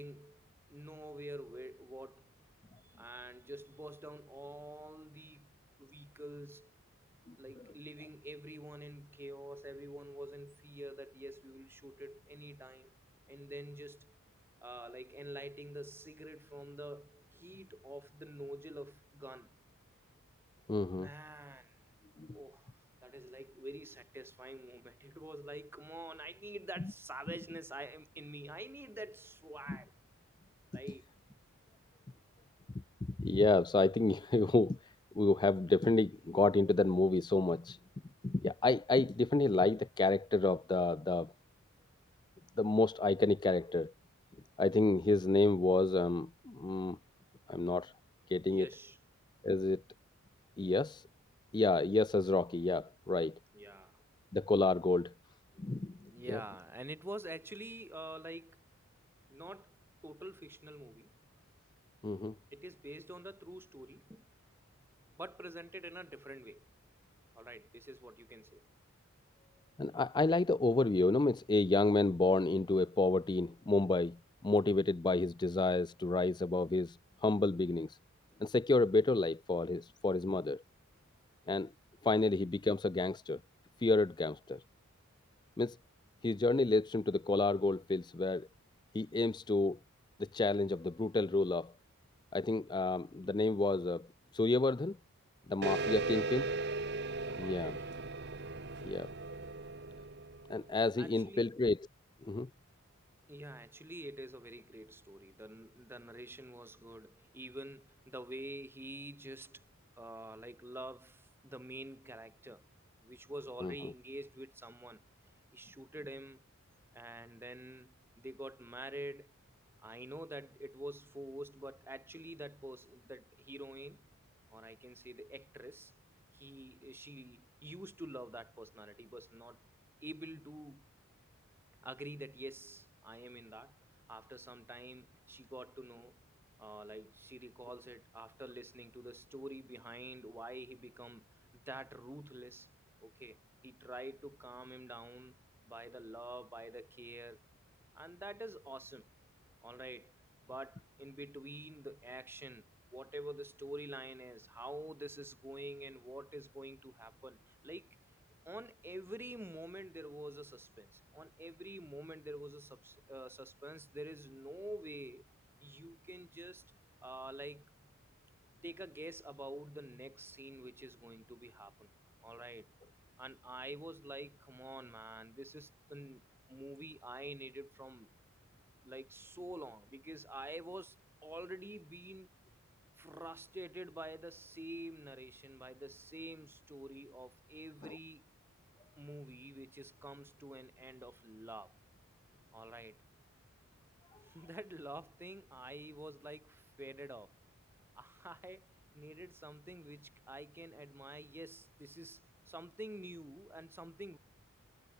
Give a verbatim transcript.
nowhere where, what, and just bust down all the vehicles, like leaving everyone in chaos. Everyone was in fear that yes, we will shoot it anytime. And then just uh, like enlighting the cigarette from the heat of the nozzle of gun. Mm-hmm. Man, oh, that is like very satisfying moment. It was like, come on, I need that savageness I am in me. I need that swag. Like, Yeah, so I think you you have definitely got into that movie so much. Yeah, I I definitely like the character of the the the most iconic character. I think his name was um mm, I'm not getting it. yes, Is it yes? Yeah, yes as Rocky. Yeah, right. yeah. The Kolar Gold. Yep. Yeah, and it was actually uh, like not total fictional movie. Mm-hmm. It is based on the true story, but presented in a different way. All right, this is what you can say. And I, I like the overview. You know, it's a young man born into a poverty in Mumbai, motivated by his desires to rise above his humble beginnings and secure a better life for his for his mother. And finally, he becomes a gangster, feared gangster. Means his journey leads him to the Kolar gold fields, where he aims to the challenge of the brutal rule of, I think um, the name was uh, Suryavardhan, the mafia kingpin. Yeah, yeah. And as he Actually, infiltrates. Mhm. yeah, actually, it is a very great story. The n- the narration was good. Even the way he just uh, like love the main character, which was already Mhm. engaged with someone. He shooted him, and then they got married. I know that it was forced, but actually, that person, that heroine, or I can say the actress, he she used to love that personality, but not able to agree that yes, I am in that. After some time she got to know, uh, like she recalls it after listening to the story behind why he become that ruthless. Okay, he tried to calm him down by the love, by the care, and that is awesome. All right, but in between the action, whatever the storyline is, how this is going and what is going to happen, like on every moment there was a suspense. On every moment there was a subs- uh, suspense. There is no way you can just uh, like take a guess about the next scene which is going to be happen. All right, and I was like, come on man, this is the n- movie I needed from like so long, because I was already been frustrated by the same narration, by the same story of every movie which is comes to an end of love. All right, that love thing, I was like faded off. I needed something which I can admire. Yes, this is something new and something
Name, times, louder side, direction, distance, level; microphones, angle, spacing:
voice 1, 0.0-2.3 2.8-5.5 5.8-6.7 7.4-12.9 13.3-14.2 14.6-19.5 20.9-21.8 22.3-22.7 23.0-29.9 30.7-31.1 48.5-49.0 53.5-54.0 56.1-58.6 59.3-59.8 60.0-61.1 62.5-64.2 65.2-66.7 67.3-68.7 96.1-96.3 97.2-98.0 101.0-101.5 103.3-109.7 109.9-112.7 113.0-115.0 115.5-116.4 116.9-119.3 119.8-124.1 124.5-125.9 126.3-129.6 130.0-130.9 131.8-133.8 134.1-136.2 136.6-141.2 141.5-142.7 143.0-143.4 143.6-145.4 145.7-147.4 147.9-149.1 149.6-150.1 150.5-152.7 152.9-157.9 158.4-165.2 165.6-166.6 167.0-167.7 168.6-171.9 172.2-172.7 173.2-176.2 176.5-178.1 178.8-181.0 181.2-182.3 183.0-188.2 189.0-191.7 192.5-193.0 194.2-197.3 198.0-198.7 198.9-204.2, right 1 dB, 10° right, 4.0 m, -48 dB
voice 2, 20.7-21.1 22.2-22.4 33.2-37.8 38.2-41.3 42.6-43.9 44.6-47.0 47.5-47.9 48.3-48.7 49.4-49.8 50.6-51.0 51.5-53.4 54.3-55.1 55.6-56.0 56.3-56.4 62.0-62.3 69.8-74.2 74.4-78.0 78.4-80.6 81.5-81.7 82.0-83.4 83.8-84.6 85.6-85.8 86.2-88.5 88.9-89.8 90.2-91.7 92.3-94.1 94.3-95.0 95.5-96.5 97.4-97.8 98.8-99.1 100.5-101.8 102.2-102.5 113.6-113.7 187.8-188.0, left 3 dB, 20° left, 0.4 m, -30 dB
sound 1, 95.6-100.7, right 3 dB, 50° right, 1.7 m, -38 dB
head